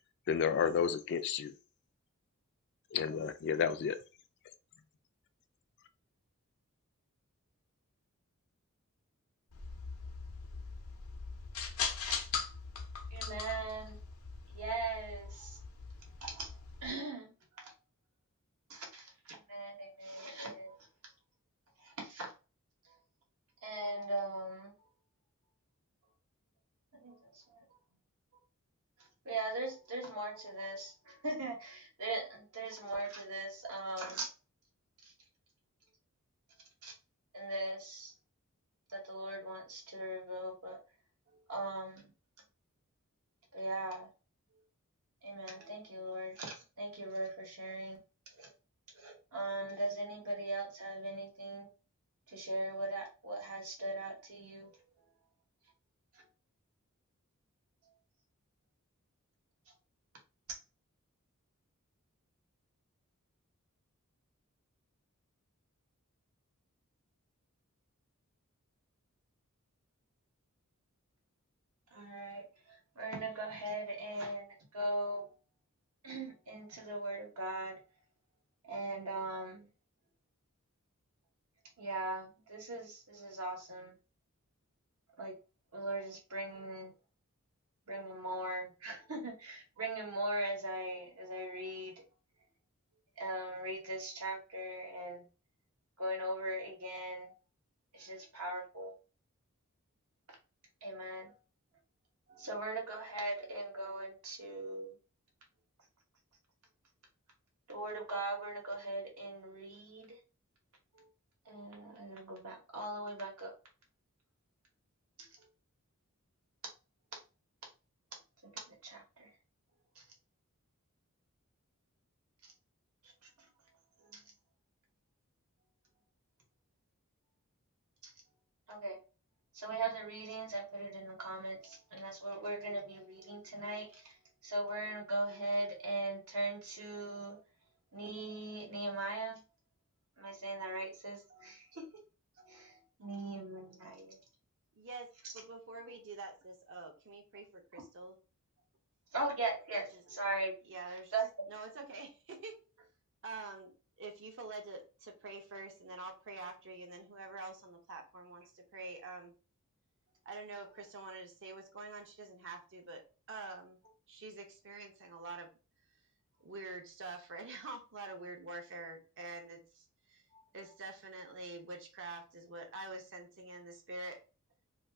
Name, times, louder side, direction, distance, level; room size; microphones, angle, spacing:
voice 1, 0.3-1.5 2.9-4.0, left 7 dB, 50° left, 0.3 m, -31 dB
sound 1, 9.5-16.9, left 5 dB, 90° left, 0.6 m, -41 dB
voice 2, 13.1-14.0 14.5-15.6 16.2-16.5 16.8-17.3 17.6-17.7 18.7-19.0 19.5-20.8 22.0-22.3 23.6-24.7 27.0-27.1 29.3-34.3 36.8-36.9 37.3-38.1 38.9-40.8 41.5-42.1 43.5-44.1 45.2-48.0 48.4-48.5 49.0-51.7 52.3-54.7 71.9-72.4 73.0-74.4 74.7-75.2 76.0-77.8 78.7-79.6 81.8-83.9 85.2-85.3 85.7-86.9 87.9-91.9 93.2-95.2 96.0-97.3 97.9-98.9 100.8-101.3 102.3-104.9 107.7-110.1 111.5-113.5 118.8-119.3 128.7-129.0 129.5-133.9 134.4-137.4 137.9-139.4 140.2-141.8 142.5-142.7 143.0-144.2 149.1-150.5 151.1-151.3, right 2 dB, 80° right, 1.1 m, -39 dB
voice 3, 144.7-148.2 149.9-150.0 150.6-151.1 151.5-152.6 153.2-153.7 154.0-159.3 160.3-163.8 164.1-165.5 166.4-170.2 170.5-174.2, right 3 dB, 60° right, 0.7 m, -46 dB
2.5 x 2.4 x 3.4 m
head